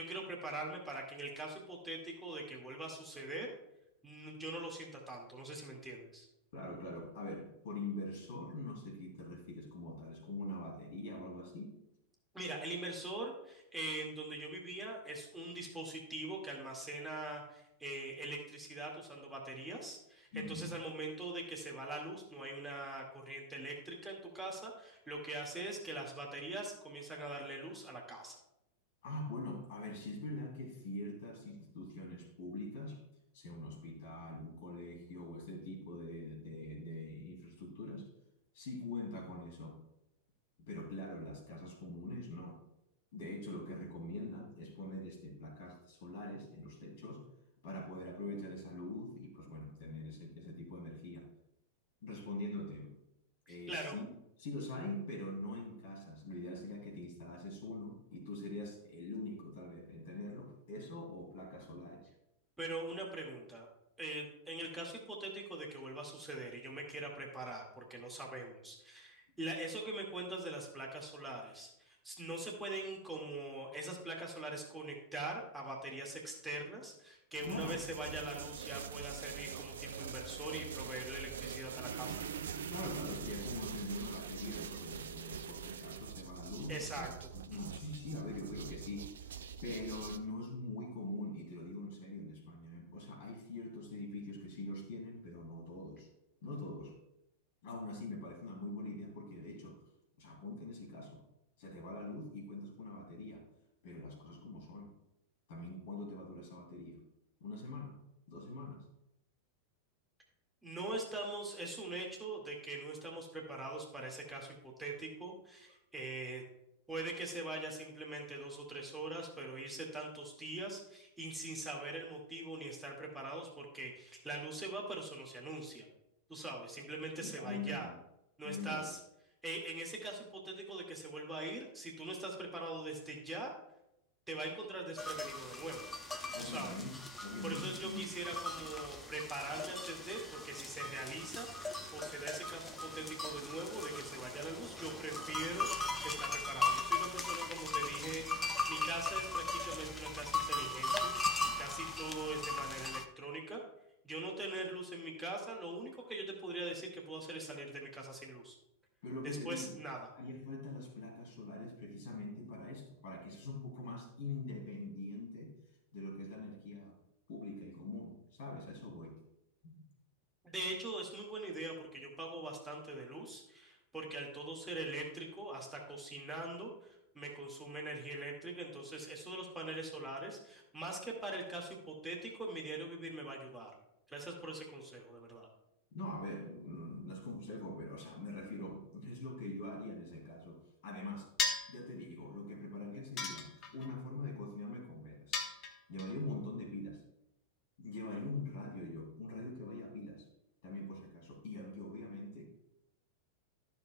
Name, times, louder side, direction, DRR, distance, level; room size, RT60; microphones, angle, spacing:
voice 1, 0.0-3.5 4.0-6.3 12.3-28.4 53.5-54.0 62.6-63.7 64.0-82.2 86.7-87.1 87.5-87.7 110.6-116.4 116.9-125.9 126.3-127.9 128.4-129.0 129.4-133.5 134.3-135.9 136.4-136.7 137.4-141.5 141.9-153.6 154.0-158.6 159.2-160.0 170.4-183.7 184.1-185.5, right 2 dB, 5° right, -2 dB, 2.0 m, -43 dB
voice 2, 6.5-11.8 20.3-20.7 29.0-33.0 33.3-38.1 38.5-39.8 40.6-42.6 43.1-47.3 47.6-51.3 52.0-52.9 53.5-54.0 54.4-62.1 77.4-77.8 82.7-87.1 87.5-96.1 96.4-97.0 97.6-99.8 100.2-101.2 101.6-103.4 103.8-105.0 105.5-107.0 107.4-108.0 108.3-108.9 127.2-127.9 128.4-128.9 136.3-138.1 159.0-159.8 160.1-165.6 165.9-167.0 167.3-169.2 169.6-169.8 185.9-191.3 191.7-195.4 195.9-197.0 197.8-200.3 200.6-202.4, left 2 dB, 55° left, 0 dB, 2.5 m, -44 dB
sound 1, 77.3-90.2, right 7 dB, 65° right, 0.5 m, -44 dB
sound 2, 135.0-153.0, left 3 dB, 10° left, 0.7 m, -39 dB
Short hits with metal stick on a steel wheel, 191.4-191.8 193.2-193.9 195.3-196.1, left 4 dB, 35° left, 1.2 m, -36 dB
13.0 x 7.0 x 2.3 m, 0.83 s
figure-of-eight pair, 90°, 0 cm